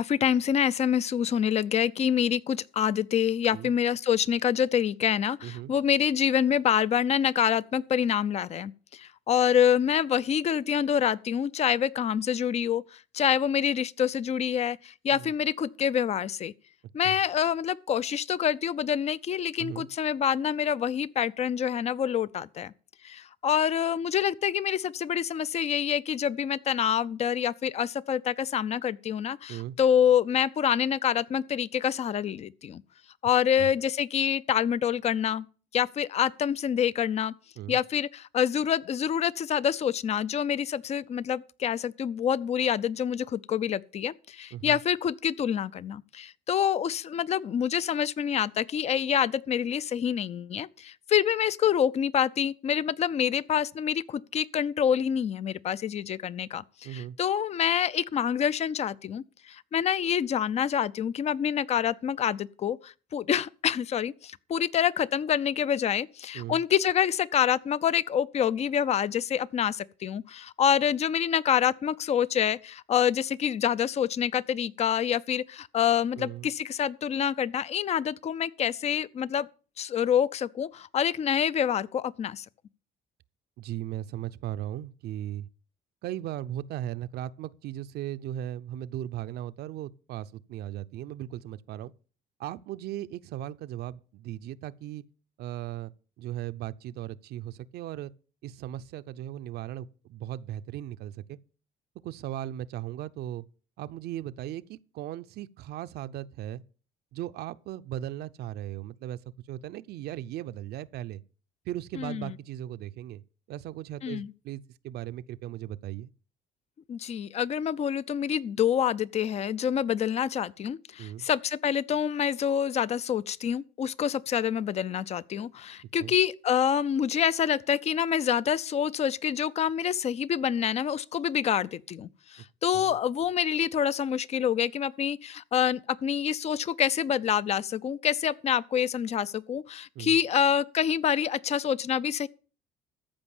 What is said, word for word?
काफ़ी टाइम से ना ऐसा महसूस होने लग गया है कि मेरी कुछ आदतें या फिर हुँ, मेरा सोचने का जो तरीका है ना, हुँ, हुँ, वो मेरे जीवन में बार-बार ना नकारात्मक परिणाम ला रहा है। और अ, मैं वही गलतियाँ दोहराती हूँ, चाहे वह काम से जुड़ी हो, चाहे वो मेरे रिश्तों से जुड़ी है या फिर हुँ, मेरे खुद के व्यवहार से। अच्छा। मैं अ, मतलब कोशिश तो करती हूँ बदलने की, हुँ, लेकिन हुँ, कुछ समय बाद ना मेरा वही पैटर्न जो है ना, वो लौट आता है। और अ, मुझे लगता है कि मेरी सबसे बड़ी समस्या यही है कि जब भी मैं तनाव, डर या फिर असफलता का सामना करती हूँ ना, हुँ, तो मैं पुराने नकारात्मक तरीके का सहारा ले लेती हूँ। और अच्छा। अ, जैसे कि टाल-मटोल करना या फिर आत्म-संदेह करना हुँ, या फिर अ, ज़रूरत ज़रूरत से ज़्यादा सोचना, जो मेरी सबसे मतलब कह सकती हूँ बहुत बुरी आदत जो मुझे खुद को भी लगती है, हुँ, या हुँ, फिर खुद की तुलना करना। तो उस मतलब मुझे समझ में नहीं आता कि अ, ये आदत मेरे लिए सही नहीं है। फिर भी मैं इसको रोक नहीं पाती। मेरे मतलब मेरे पास ना मेरी खुद की कंट्रोल ही नहीं है मेरे पास ये चीज़ें करने का। हुँ, हुँ, तो मैं एक मार्गदर्शन चाहती हूँ। मैं ना ये जानना चाहती हूँ कि मैं अपनी नकारात्मक आदत को पू सॉरी पूरी तरह ख़त्म करने के बजाय हुँ, उनकी जगह एक सकारात्मक और एक उपयोगी व्यवहार जैसे अपना सकती हूँ। और जो मेरी नकारात्मक सोच है, अ, जैसे कि ज़्यादा सोचने का तरीका या फिर अ, मतलब हुँ, किसी के साथ तुलना करना, इन आदत को मैं कैसे मतलब स रोक सकूँ और एक नए व्यवहार को अपना सकूँ। जी, मैं समझ पा रहा हूँ कि कई बार होता है नकारात्मक चीज़ों से जो है हमें दूर भागना होता है और वो पास उतनी आ जाती है, मैं बिल्कुल समझ पा रहा हूँ। आप मुझे एक सवाल का जवाब दीजिए ताकि अ, जो है बातचीत और अच्छी हो सके और इस समस्या का जो है वो निवारण बहुत बेहतरीन निकल सके। तो कुछ सवाल मैं चाहूँगा तो आप मुझे ये बताइए कि कौन-सी ख़ास आदत है, जो आप बदलना चाह रहे हो? मतलब ऐसा कुछ होता है ना कि यार ये बदल जाए पहले, फिर उसके बाद हुँ, बाकी चीज़ों को देखेंगे। तो ऐसा कुछ है तो इस हुँ। प्लीज़ इसके बारे में कृपया मुझे बताइए? जी, अगर मैं बोलूँ तो मेरी दो आदतें हैं जो मैं बदलना चाहती हूँ। हुँ, सबसे पहले तो मैं जो ज़्यादा सोचती हूँ, उसको सबसे ज़्यादा मैं बदलना चाहती हूँ। ठीक है। क्योंकि अ, मुझे ऐसा लगता है कि ना मैं ज़्यादा सोच-सोच के जो काम मेरा सही भी बनना है ना, मैं उसको भी बिगाड़ देती हूँ। अच्छा। तो वो मेरे लिए थोड़ा-सा मुश्किल हो गया कि मैं अपनी अ, अपनी ये सोच को कैसे बदलाव ला सकूँ, कैसे अपने आप को ये समझा सकूँ हुँ, कि अ, कई बारी अच्छा सोचना भी सही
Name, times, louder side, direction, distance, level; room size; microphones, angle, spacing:
voice 1, 0.0-16.5 16.9-22.7 23.0-32.8 33.2-35.5 35.7-37.3 37.7-79.5 79.8-82.5 112.0-112.4 114.0-114.3 116.9-142.3, left 9 dB, 40° left, 0.5 m, -27 dB
voice 2, 5.4-5.7 15.1-15.3 17.0-17.2 19.6-19.9 29.5-29.8 33.6-33.7 37.6-37.8 44.5-44.8 56.8-57.2 66.3-66.6 76.2-76.5 83.6-85.5 86.0-91.9 92.4-95.0 95.4-98.1 98.4-101.4 102.0-103.4 103.8-106.6 107.1-109.2 109.5-111.2 111.7-113.2 113.5-116.1 121.0-121.3 126.0-126.1 132.7-132.9 140.0-140.2, right 12 dB, 70° right, 0.6 m, -37 dB
14.0 x 5.3 x 7.1 m
cardioid pair, 110°, 17 cm